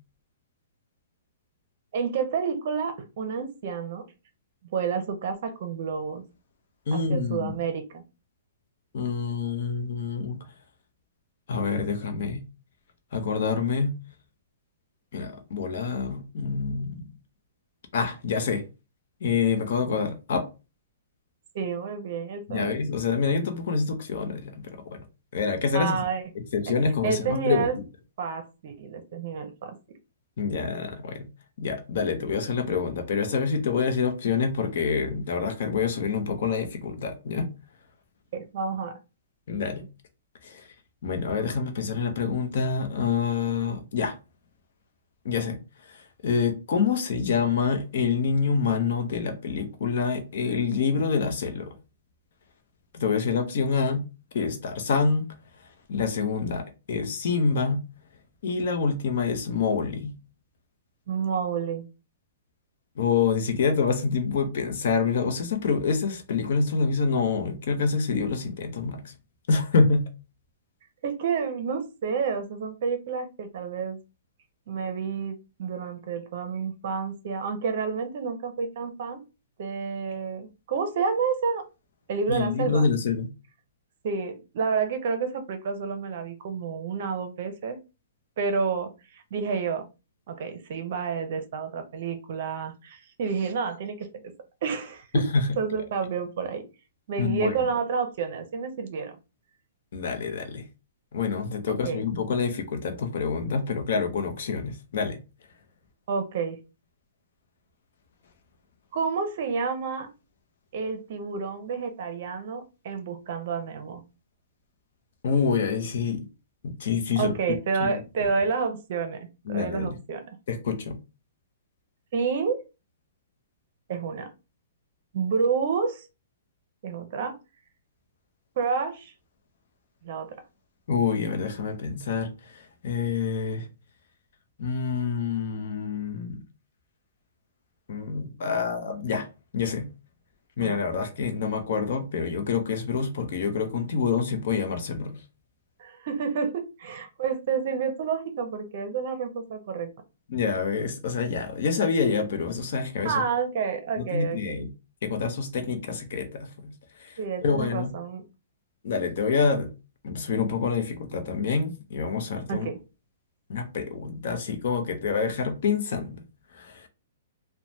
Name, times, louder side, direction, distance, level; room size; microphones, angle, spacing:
voice 1, 1.9-4.1 4.7-6.2 6.9-8.0 21.5-22.8 25.7-26.2 27.0-27.7 28.2-29.7 38.3-39.0 61.1-61.9 71.0-74.0 74.7-79.2 79.6-81.7 82.1-82.9 84.0-87.8 88.4-89.9 90.3-94.1 94.6-95.3 95.6-96.6 97.1-99.2 101.7-102.0 106.1-106.6 108.9-110.1 110.7-114.0 117.2-120.2 122.1-122.6 123.9-124.3 125.1-126.0 126.8-127.4 128.6-129.1 130.0-130.4 140.6-140.8 145.8-149.9 153.0-154.6 157.2-158.2 162.5-162.8, right 5 dB, 50° right, 0.6 m, -29 dB
voice 2, 6.9-7.6 8.9-10.5 11.5-12.4 13.1-14.0 15.1-17.1 17.9-18.6 19.2-20.5 22.5-25.0 25.3-26.0 26.4-27.7 30.4-31.3 31.6-37.5 39.5-39.9 40.4-40.7 41.0-44.2 45.2-45.6 45.9-51.8 52.9-54.0 54.3-55.3 55.9-57.8 58.4-60.1 63.0-69.1 69.5-70.1 82.3-83.3 95.1-95.5 97.2-97.5 99.9-100.6 101.1-105.2 115.2-116.3 116.6-117.3 117.8-118.0 119.5-120.0 120.5-121.0 130.9-133.7 134.6-136.4 137.9-139.3 139.5-139.9 140.6-145.2 150.3-153.2 154.0-154.7 155.0-156.7 157.0-157.9 158.8-159.7 160.0-162.7 163.5-166.2 166.5-166.9, left 5 dB, 55° left, 0.7 m, -27 dB
3.1 x 2.1 x 2.7 m
hypercardioid pair, 165°, 0 cm